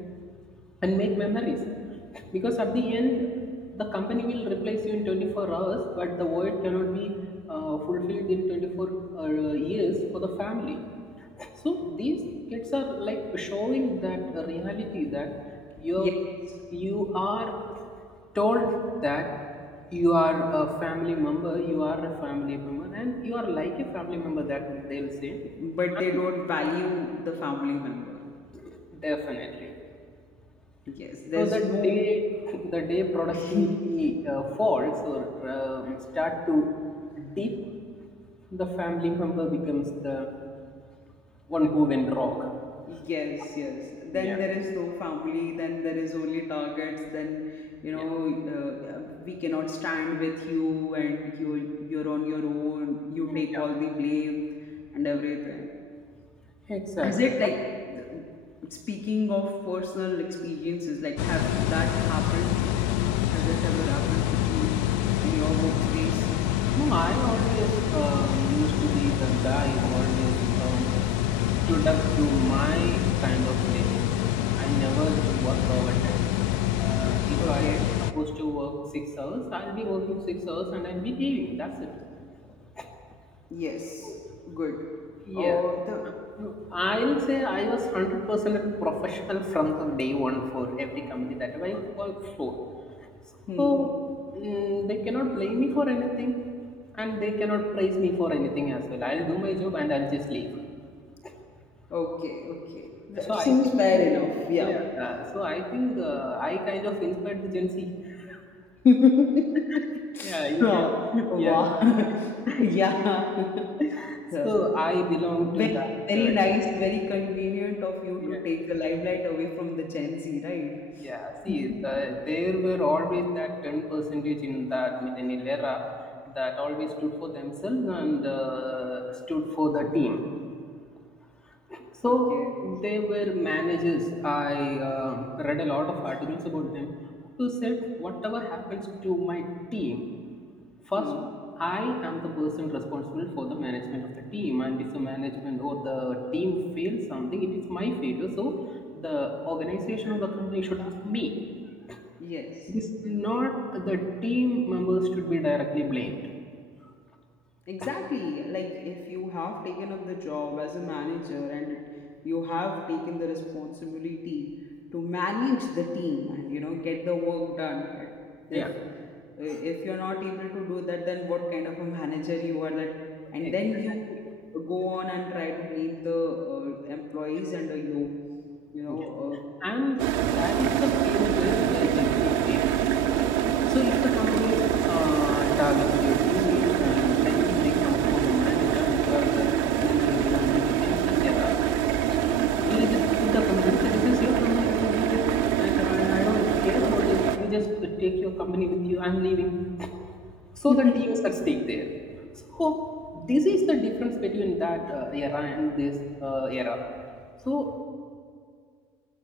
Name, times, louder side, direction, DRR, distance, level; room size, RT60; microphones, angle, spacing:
voice 1, 0.8-1.6 2.1-3.3 3.7-7.1 7.5-10.8 11.4-12.2 12.5-15.3 15.8-16.1 16.7-17.5 18.3-19.3 19.9-25.4 28.5-28.7 29.0-29.7 31.4-36.7 37.2-37.5 38.5-40.3 41.5-42.5 44.1-44.4 47.9-48.1 53.3-53.6 56.7-57.1 66.8-70.9 71.7-74.1 74.6-76.3 76.8-77.7 78.1-81.9 82.8-82.9 84.0-84.1 85.3-85.6 86.4-92.6 93.6-93.9 94.3-96.3 96.9-100.5 103.2-103.5 103.9-104.1 104.6-108.4 109.7-109.8 110.2-110.8 111.1-111.6 112.5-112.7 113.8-114.2 114.4-115.9 116.1-116.3 118.2-118.4 121.0-125.8 126.3-130.2 131.7-132.3 132.6-136.9 137.4-139.4 139.7-140.1 140.9-141.1 141.6-148.5 148.9-151.3 151.9-152.0 152.7-156.2 168.5-168.7 169.5-169.6 173.4-173.5 178.9-179.0 179.6-182.6 183.1-183.3 183.7-189.5 189.8-191.6 192.1-192.2 192.6-195.3 195.6-199.5 199.8-199.9 200.5-201.9 202.5-202.8 203.1-206.0 206.2-206.8 207.5-207.7, left 1 dB, 10° left, 2 dB, 2.3 m, -28 dB
voice 2, 25.6-28.2 30.9-32.0 33.3-33.7 42.9-54.4 54.9-55.7 57.0-57.6 57.9-58.2 58.7-66.3 73.1-73.3 77.4-77.9 83.5-84.1 84.5-84.8 85.3-86.1 93.5-93.8 101.9-104.8 108.8-109.9 110.1-110.9 111.3-113.7 114.3-114.5 115.4-115.7 116.1-121.1 121.5-121.8 132.3-132.5 140.9-141.3 152.2-152.7 157.7-161.8 162.2-164.5 164.9-168.1 168.5-168.7 169.4-172.9 173.3-174.2 174.5-178.1 178.7-179.4 192.6-192.9 200.7-201.0, left 4 dB, 30° left, 2 dB, 1.8 m, -29 dB
sound 1, 61.2-78.1, left 13 dB, 90° left, 0.8 m, -25 dB
sound 2, 180.0-197.4, right 10 dB, 80° right, 1.4 m, -24 dB
20.0 x 15.5 x 10.0 m, 2.1 s
cardioid pair, 165°, 8 cm